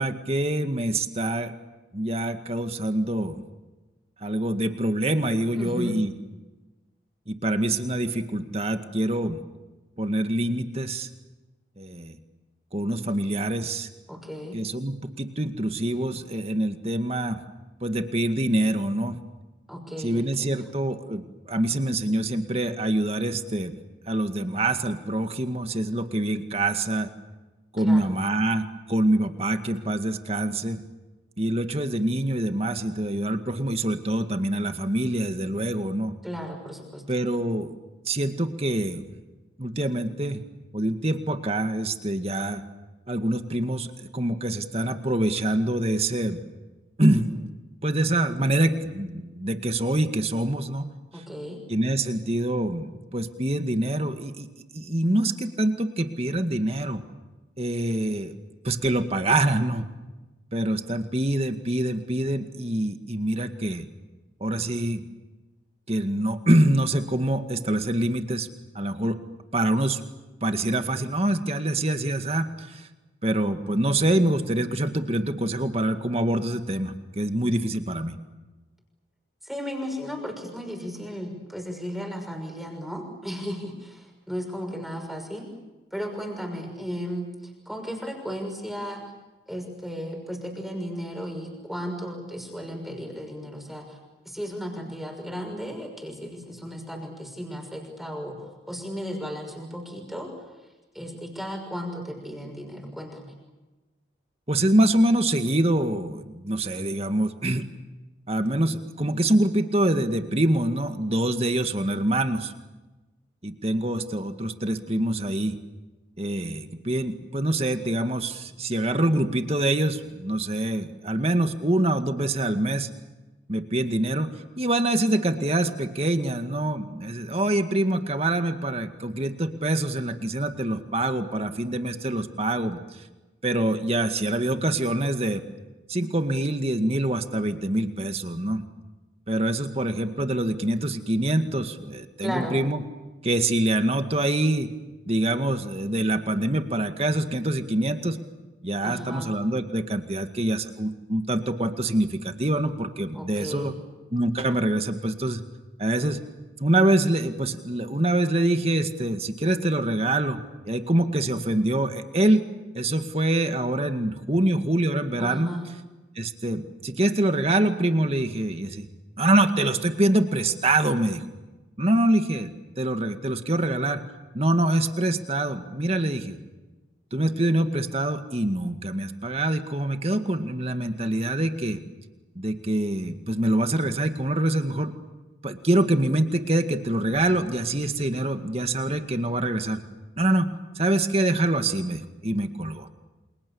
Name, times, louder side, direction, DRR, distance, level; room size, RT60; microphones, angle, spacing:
voice 1, 0.0-1.5 1.9-3.5 4.2-6.1 7.3-9.4 10.0-11.1 11.8-12.2 12.7-13.9 14.5-17.4 17.8-19.2 20.0-23.8 24.1-27.1 27.7-30.8 31.4-36.1 37.1-37.7 38.1-39.1 39.6-40.4 40.7-42.6 43.1-46.4 47.0-47.5 47.8-50.9 51.7-54.5 54.7-57.0 57.6-58.3 58.6-59.8 60.5-63.9 64.4-65.1 65.9-68.5 68.7-69.2 69.5-70.0 70.4-72.9 73.2-78.2 104.5-107.7 108.3-112.5 113.4-115.6 116.2-122.9 123.5-124.3 124.6-132.8 133.4-135.4 135.9-138.6 139.3-142.8 143.2-144.7 145.1-148.2 148.6-153.7 154.1-155.4 155.8-156.2 156.6-162.4 162.7-165.5 166.2-168.9 169.2-171.2 171.8-174.0 174.3-176.4 177.1-181.8 182.4-184.9 185.4-189.8 190.2-190.5 190.8-192.9, right 1 dB, 35° right, 7 dB, 2.0 m, -25 dB
voice 2, 5.5-6.0 14.1-14.6 19.7-20.7 27.8-28.1 36.2-37.1 51.1-51.6 79.4-85.5 85.9-89.0 89.5-94.0 94.2-100.3 100.9-103.3 142.2-142.6 148.8-149.3 153.1-153.8 165.2-165.6, equal, ahead, 1 dB, 6.3 m, -35 dB
29.0 x 27.5 x 7.1 m, 1.1 s
head